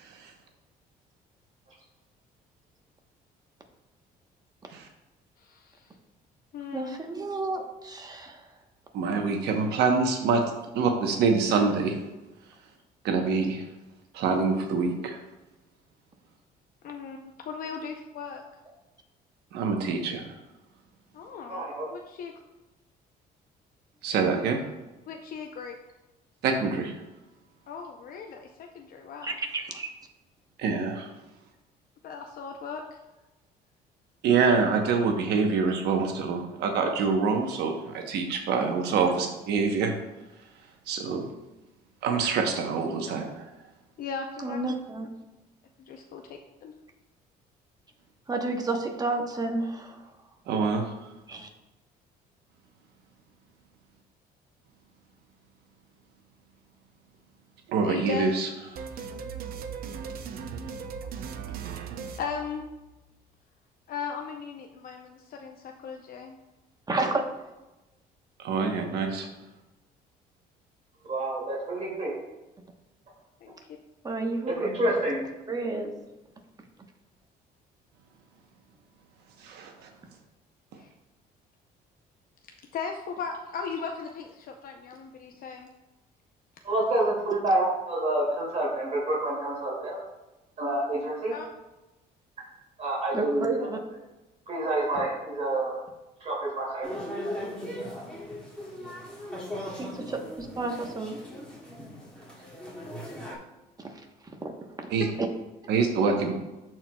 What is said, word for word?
Nothing much. My weekend plans, my, look, it's nearly Sunday. Gonna be planning for the week. Mm-hmm. What do we all do for work? I'm a teacher. Oh, which year? Say that again? Which year group? Secondary. Oh, really? Secondary, wow. Yeah. But that's hard work. Yeah, I deal with behaviour as well, so I got a dual role, so I teach, but I also offer behaviour. So I'm stressed out all the time. Yeah, I can imagine. Secondary school take them. I do exotic dancing. Oh wow. What about you, Liz? Um, uh, I'm in uni at the moment, studying psychology. Oh yeah, nice. Wow, that's really great. Thank you. Wow, you've got interesting careers. Dev, what about, oh, you work in the pizza shop, don't you? I remember you saying. I work as a full-time uh, consultant, recruitment consultant, uh, agency. Oh. Uh, I do pizza is my, pizza shop is my side. Pizza shop is my hustle. I used to work in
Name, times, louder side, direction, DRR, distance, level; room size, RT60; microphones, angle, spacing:
voice 1, 0.0-0.3 4.7-4.9 8.9-10.4 10.7-12.0 13.0-13.6 14.1-15.2 19.5-20.3 24.0-24.6 26.4-26.9 30.6-31.1 34.2-39.9 40.9-41.3 42.0-43.5 50.5-50.8 57.7-58.5 68.4-69.3 79.4-79.9 104.9-105.0 105.7-106.3, right 5 dB, 80° right, 3 dB, 1.0 m, -25 dB
voice 2, 5.4-6.0 6.5-6.9 16.8-18.4 21.1-21.6 21.9-22.3 25.1-25.8 27.7-28.5 28.7-29.4 32.0-33.0 44.0-44.6 45.8-46.7 57.8-59.1 62.2-62.6 63.9-66.4 73.4-73.8 80.8-80.9 82.7-85.7 91.3-91.5 99.4-99.5 102.8-102.9 103.8-103.9 105.0-105.1, left 5 dB, 60° left, 3 dB, 0.6 m, -37 dB
voice 3, 6.7-8.4 29.2-29.9 44.4-45.1 48.3-50.0 51.3-51.5 66.9-67.5 74.0-74.7 75.0-75.1 75.5-75.9 93.1-93.8 99.7-101.2 104.4-104.9, right 2 dB, 20° right, 3 dB, 1.0 m, -31 dB
voice 4, 21.5-21.9 71.0-72.1 74.5-75.2 86.6-90.0 90.6-91.3 92.8-93.7 94.5-95.7 96.2-97.0, right 1 dB, 40° right, -5 dB, 2.4 m, -28 dB
sound 1, 58.8-63.1, right 6 dB, 60° right, 0.6 m, -38 dB
sound 2, 96.8-103.4, left 1 dB, 5° left, 2.3 m, -38 dB
13.5 x 4.5 x 2.3 m, 1.0 s
cardioid pair, 110°, 17 cm